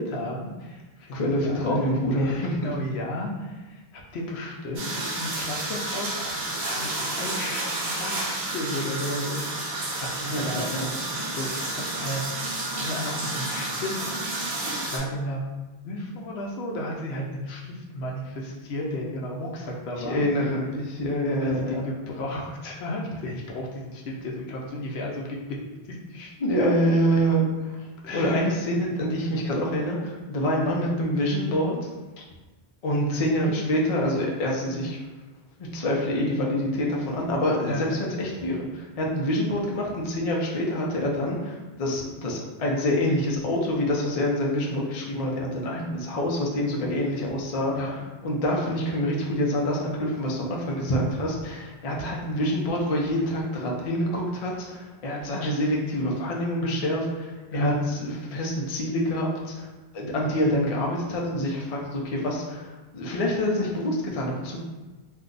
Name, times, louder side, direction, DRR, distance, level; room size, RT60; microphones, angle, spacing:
voice 1, 0.0-1.7 2.1-10.7 11.0-12.2 12.8-14.0 14.8-15.4 15.8-20.2 21.4-25.6 25.9-26.7 28.0-28.5 28.7-28.8 32.2-32.3 33.1-33.2 37.6-37.9 47.7-48.0 55.4-55.5 56.6-56.8 57.5-57.7, left 1 dB, 80° left, -2 dB, 0.9 m, -34 dB
voice 2, 1.1-2.5 10.3-10.9 20.0-21.8 26.4-27.7 28.1-31.8 32.8-35.0 35.7-47.7 48.2-59.3 59.6-59.7 59.9-64.6, equal, 45° left, -2 dB, 0.5 m, -26 dB
sound 1, 4.8-15.0, right 2 dB, 90° right, 1.0 m, -30 dB
2.6 x 2.3 x 3.8 m, 1.2 s
omnidirectional pair, 1.1 m